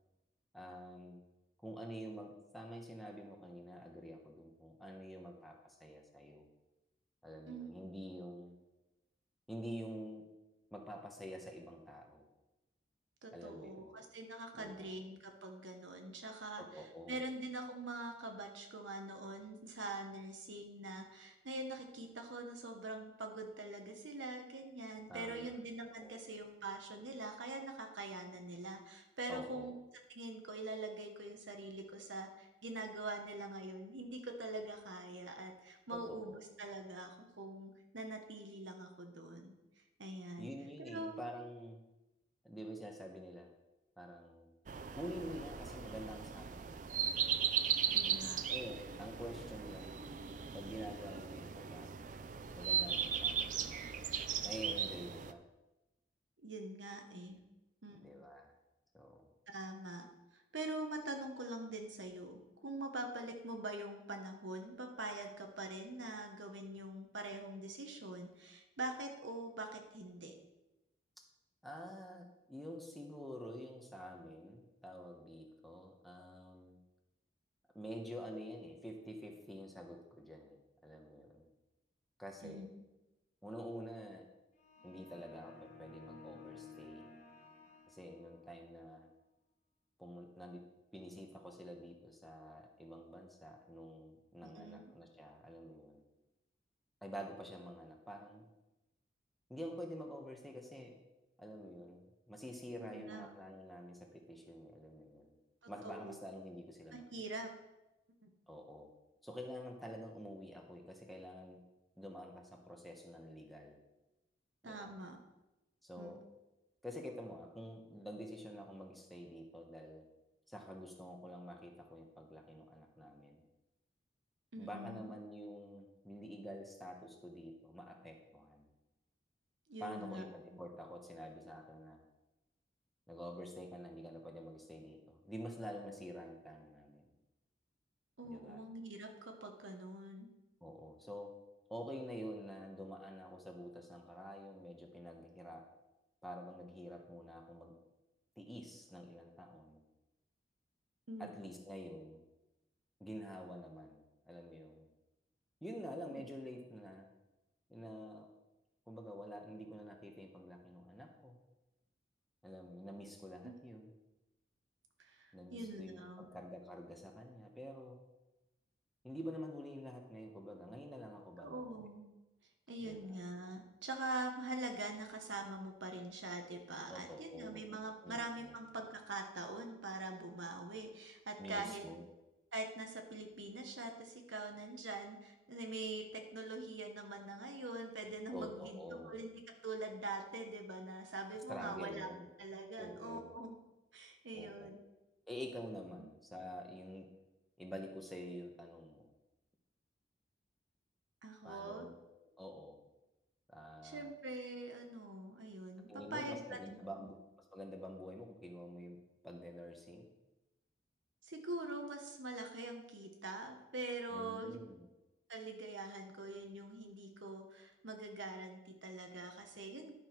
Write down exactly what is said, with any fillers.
Um, kung ano yung mag tama yung sinabi mo kanina, agree ako dun kung ano yung magpapasaya sa'yo, alam mo yun, Mhm. hindi yung hindi yung magpapasaya sa ibang tao. Alam mo yun, Totoo, kasi 'di ba? nakaka-drain kapag gano'n. Tsaka Totoo. meron din akong mga ka-batch ko nga noon sa nursing na ngayon nakikita ko na sobrang pagod talaga sila, ganyan. Pero Tama, yun din naman oo. kasi yung passion nila kaya nakakayanan nila. Pero kung Oo. sa tingin ko ilalagay ko yung sarili ko sa ginagawa nila ngayon, hindi ko talaga kaya at Totoo. mauubos talaga ako kung nanatili lang ako dun, ayan. Yun yun, eh, yung Pero parang 'di ba yung sinasabi nila, parang, "Kunin mo 'yan kasi maganda ka sa'kin." Yun nga. Eh, ang question lang, 'pag ginagawa mo yun pa ba, maganda ka rin sa'kin? Na-e-enjoy mo ba? Yun nga, eh, hmm. 'Di ba? So Tama. Pero matanong ko lang din sa'yo, kung mababalik mo ba yung panahon, papayag ka pa rin na gawin yung parehong desisyon, bakit o bakit hindi? Ah, yung siguro yung sa'min, tawag dito, um, medyo ano yan, eh, fifty-fifty yung sagot ko diyan, eh, alam mo yun. Kasi Hmm. unang-una, hindi talaga ako pupuwedeng mag-overstay. Kasi nung time na pumun nandi binisita ko sila dito sa ibang bansa nung Mm. nanganak na siya, alam mo yun, ay bago pa siya manganak, parang hindi ako puwedeng mag-overstay kasi alam mo yun, masisira yung Hirap. mga plano namin sa petisyon, eh, alam mo yun. Mas baka Totoo. mas lalong hindi ko sila makita. Mahirap. Mm. Oo. So, kailangan talagang umuwi ako, eh, kasi kailangan dumaan pa sa proseso ng legal, 'di ba? Tama. So, Hmm. kasi kita mo, ah, kung nagdesisyon akong mag-stay dito dahil sa kagustuhan ko lang makita ko yung paglaki nung anak namin, baka Mm. naman yung legal status ko dito maapektuhan. Yun Paano kung nga. ipa-deport ako at sinabi sa'kin na, "Nag-o-overstay ka na, hindi ka na puwedeng mag-stay dito." 'Di mas lalong nasira yung plano namin. 'Di Oo, ba? ang hirap kapag gano'n. Oo. So, okey na yun na dumaan ako sa butas ng karayom, medyo pinaghirap para bang naghirap muna akong magtiis ng ilang taon. At Mm. least ngayon, ginhawa naman, alam mo yun? Yun nga lang medyo late na, na kumbaga wala hindi ko na nakita yung paglaki nung anak ko. Alam mo, na-miss ko lahat Hmm. yun. Na-miss ko Yun yung lang. pagkarga-karga sa kanya, pero hindi pa naman huli yung lahat ngayon, kumbaga ngayon na lang ako babawi, Oo. 'di Ayun ba? nga. Tsaka mahalaga na kasama mo pa rin siya, 'di ba? At yun nga, may Totoo, mga marami mismo. pang pagkakataon para bumawi at kahit Mismo. kahit nasa Pilipinas siya ta's ikaw nandiyan, kasi may teknolohiya naman na ngayon, puwede na mag-video call, Totoo. hindi katulad dati, 'di ba, na sabi mo nga Struggle wala pa yun. talaga, Oo. oo, Oo. ayun. Eh, ikaw naman, sa yung ibalik ko sa'yo yung tanong mo. Paano Ako? oo. Ah Siyempre ano, Sa ayun, tingin mo papayag mas pa maganda rin ba ang bu ako. mas maganda ba ang buhay mo kung kinuha mo yung pagne-nursing? Siguro mas malaki ang kita, pero yung Hmm. kaligayahan ko yun yung hindi ko maga-guarantee talaga kasi yun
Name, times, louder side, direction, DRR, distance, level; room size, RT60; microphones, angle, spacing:
voice 1, 0.5-1.2 1.6-6.5 7.2-8.6 9.5-10.3 10.7-12.2 13.3-13.9 14.5-15.0 16.6-17.2 25.1-25.6 26.0-26.2 29.3-29.7 35.9-36.4 40.4-41.8 42.4-43.5 44.0-44.5 44.9-46.9 47.1-47.7 48.5-50.3 50.5-52.0 52.5-53.7 54.4-55.4 57.9-58.5 58.9-59.3 71.2-71.3 71.6-76.8 77.7-81.5 82.2-82.7 83.4-84.3 84.8-87.1 87.9-89.1 90.0-90.7 90.9-96.0 97.0-98.5 99.5-101.0 101.4-105.3 105.7-107.2 108.5-108.9 109.2-111.6 112.0-113.8 114.6-114.9 115.8-116.2 116.8-120.0 120.5-123.4 124.6-128.7 129.8-132.0 133.1-137.1 138.2-138.6 140.6-141.4 141.7-145.7 146.2-147.7 148.4-149.8 151.2-152.2 153.0-154.9 155.6-157.1 157.7-158.3 158.9-161.4 162.4-163.9 165.3-168.0 169.0-171.9 172.8-173.2 176.9-178.6 181.4-182.1 188.3-189.2 191.5-192.3 192.8-193.3 194.3-194.7 195.3-197.1 197.6-199.0 201.4-202.8 203.5-204.1 205.9-207.2 207.5-209.0 209.2-210.1 214.1-214.9, equal, ahead, 1 dB, 1.1 m, -49 dB
voice 2, 13.2-29.7 30.1-39.5 40.0-40.5 40.8-41.2 47.9-48.5 56.4-57.4 57.8-58.0 59.5-60.1 60.3-70.3 82.4-82.7 94.4-94.9 102.8-103.3 105.6-106.2 106.9-107.5 108.2-108.3 114.6-115.2 116.0-116.2 124.5-125.1 129.7-130.3 138.2-140.3 151.1-151.3 156.1-156.2 163.4-163.5 165.0-166.3 171.4-172.1 172.7-181.8 182.5-192.1 192.4-193.6 193.9-194.8 196.0-196.1 201.2-201.9 203.8-207.1 211.2-214.7 215.3-219.9, right 2 dB, 90° right, 4 dB, 1.4 m, -44 dB
morning birds ambience, 44.7-55.3, right 8 dB, 45° right, 0.4 m, -38 dB
sound 1, 84.6-88.5, left 4 dB, 40° left, 1.3 m, -56 dB
11.5 x 6.4 x 4.5 m, 0.97 s
head